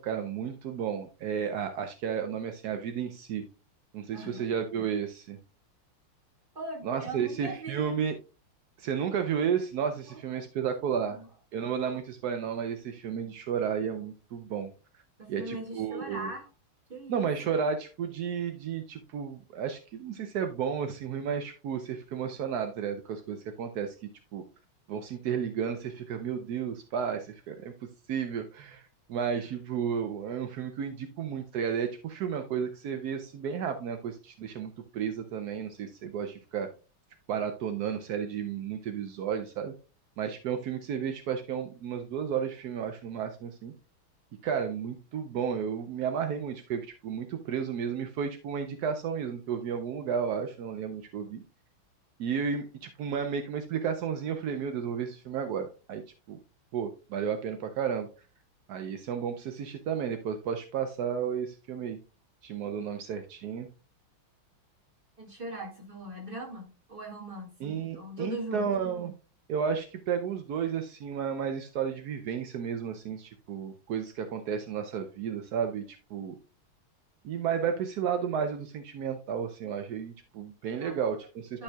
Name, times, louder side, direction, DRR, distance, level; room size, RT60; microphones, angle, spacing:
voice 1, 0.0-3.4 3.9-5.4 6.8-8.2 8.8-11.2 11.5-14.7 15.3-16.3 17.1-24.4 24.9-27.7 28.1-36.7 37.3-39.7 40.2-43.7 44.4-51.4 52.2-56.4 56.7-58.1 58.7-62.0 62.4-63.7 67.6-69.1 69.5-76.4 77.2-81.6, right 7 dB, 70° right, 7 dB, 0.9 m, -32 dB
voice 2, 6.5-7.9 10.1-10.2 10.8-11.3 15.2-16.5 16.9-17.3 65.2-68.7 80.8-81.2 81.5-81.6, right 2 dB, 25° right, 0 dB, 2.3 m, -40 dB
12.0 x 5.5 x 2.3 m, 0.32 s
omnidirectional pair, 2.3 m